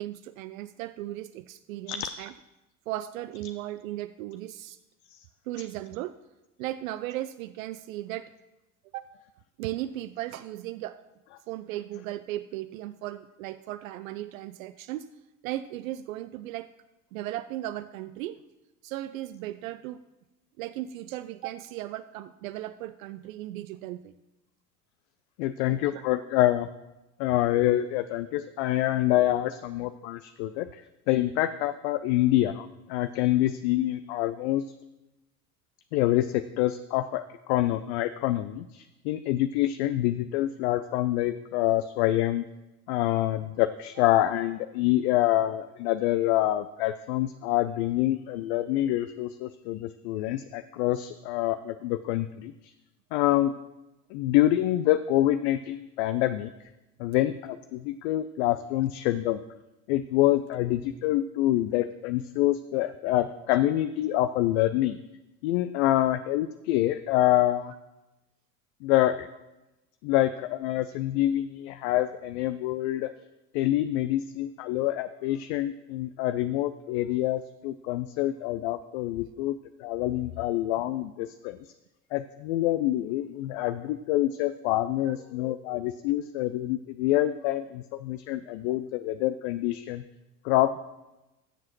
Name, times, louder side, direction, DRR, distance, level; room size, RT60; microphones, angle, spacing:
voice 1, 0.0-2.3 2.9-4.8 5.5-6.2 6.6-8.3 8.9-9.1 9.6-11.0 11.5-15.1 15.4-16.7 17.1-18.4 18.8-20.0 20.6-24.1 25.6-26.1 85.0-85.2, right 14 dB, 55° right, 13 dB, 0.5 m, -36 dB
voice 2, 25.4-26.7 27.2-30.8 31.1-34.7 35.9-42.4 42.9-52.7 53.1-53.5 54.1-56.5 57.0-59.4 59.9-65.0 65.4-67.7 68.8-69.3 70.0-73.1 73.5-81.6 82.1-90.0 90.4-90.8, left 14 dB, 45° left, 12 dB, 0.4 m, -26 dB
19.5 x 7.4 x 3.1 m, 1.0 s
figure-of-eight pair, 75°, 49 cm